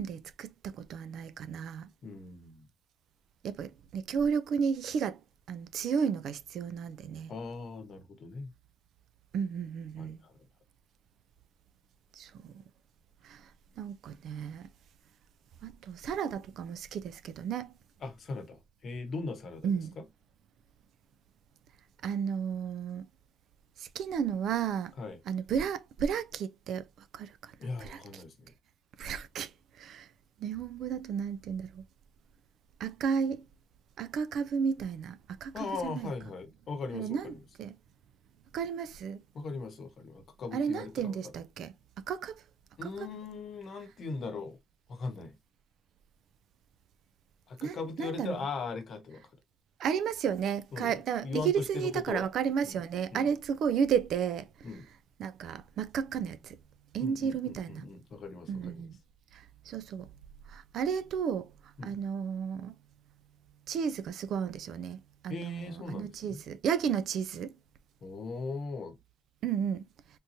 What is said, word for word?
で作ったことはないかな、うん、やっぱね強力に火があの強いのが必要なんでね。ああ、なるほどね。うんうんうんうん、はいはいはい、そうなんかね、あとサラダとかも好きですけどね。あ、サラダ、えー、どんなサラダですか？うん、あのー、好きなのは、はい、あのブラブラキってわかるかな？いや、ブラキって、ね、ブラキ日本語だとなんて言うんだろう、赤い赤かぶみたいな、赤かぶじゃないか。あ、はいはい、わかります。なんてわかります？わかりますわかります。赤かぶ。あれなんて言うんでしたっけ？赤かぶ？赤かぶ？うーん、なんて言うんだろう。わかんない。赤かぶって言われたら、ああ、あれかってわかる。ありますよね。か、だイギリスにいたからわかりますよね。あれすごい茹でて、うん、なんか真っ赤っかなやつ、エンジ色みたいな。わかりますわかります。そうそう。あれとあのー、チーズがすごい合うんですよね。あのーえー、あのチーズ、ヤギのチーズ。おお。うんうん。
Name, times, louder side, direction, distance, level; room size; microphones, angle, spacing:
voice 1, 0.0-1.9 3.4-5.2 5.5-7.3 9.3-10.2 12.1-12.5 13.2-13.5 13.8-14.7 15.6-17.7 19.6-20.0 22.0-23.1 23.8-24.9 25.3-26.9 27.1-27.5 27.8-28.2 29.0-29.5 29.8-30.1 30.4-31.8 32.8-33.4 34.0-36.1 36.9-37.3 37.6-37.8 38.5-39.2 40.5-42.4 42.8-43.1 47.6-48.5 49.8-54.5 55.2-56.6 56.9-57.9 58.5-59.0 59.3-60.1 60.5-61.5 61.8-62.8 63.7-67.5 69.4-69.9, right 7 dB, 60° right, 0.3 m, -33 dB
voice 2, 2.0-2.7 7.3-8.5 10.0-10.3 18.0-19.7 20.0-20.1 25.0-25.2 27.6-28.5 35.5-37.4 39.3-41.2 42.8-44.6 44.9-45.3 47.5-49.3 50.7-50.9 51.2-52.3 52.6-52.8 53.1-53.3 54.6-54.9 57.0-58.7 61.8-61.9 65.3-66.4 68.0-69.0, left 4 dB, 45° left, 0.9 m, -39 dB
3.6 x 2.8 x 2.6 m
cardioid pair, 155°, 0 cm